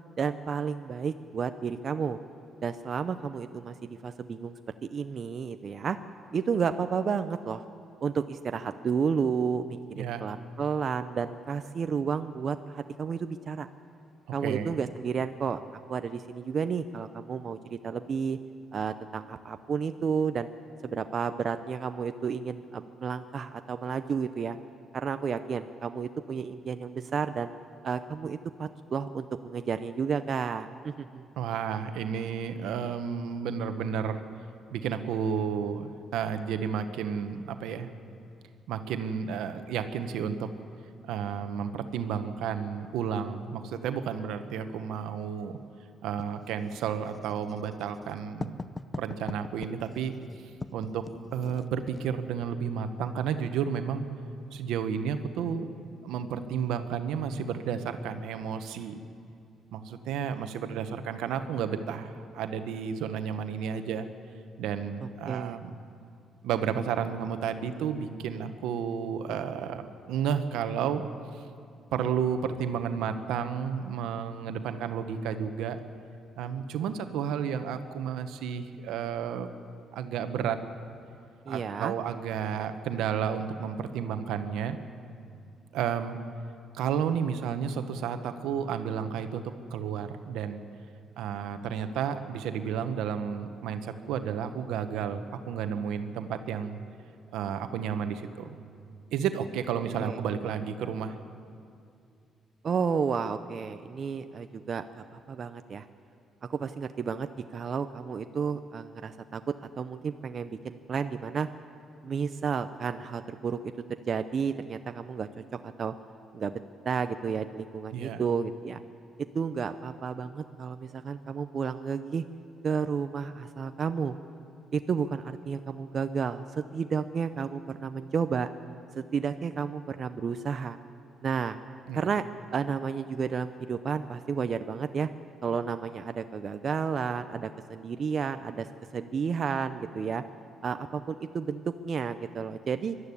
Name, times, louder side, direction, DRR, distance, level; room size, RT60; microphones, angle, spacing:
voice 1, 0.2-2.2 2.6-4.5 4.9-6.0 6.3-7.6 8.0-13.7 14.3-15.6 15.9-18.4 18.7-20.5 20.8-24.6 24.9-27.5 27.8-31.3 65.0-65.6 81.5-81.9 100.0-100.2 102.6-105.9 106.4-111.5 112.0-113.6 113.9-115.9 116.3-116.6 116.8-118.8 119.3-122.2 122.6-124.1 124.7-128.5 128.9-130.8 131.2-131.6 131.9-132.2 132.5-135.1 135.4-140.2 140.6-143.0, right 6 dB, 50° right, 9 dB, 0.7 m, -31 dB
voice 2, 14.4-14.7 31.4-34.2 34.7-37.9 38.7-40.5 41.0-45.6 46.0-48.7 49.0-50.1 50.7-51.0 51.3-54.1 54.5-55.7 56.0-59.0 59.7-64.1 64.6-65.7 66.4-71.0 71.3-71.4 71.9-75.8 76.4-79.5 79.9-80.6 81.5-84.8 85.7-86.2 86.7-89.4 89.7-90.6 91.2-96.8 97.3-98.6 99.1-101.2 117.9-118.2 131.9-132.0, right 7 dB, 90° right, 9 dB, 1.2 m, -32 dB
Writing, 46.2-52.1, left 3 dB, 25° left, 0.7 m, -42 dB
21.0 x 12.5 x 9.9 m, 2.4 s
cardioid pair, 90°, 0 cm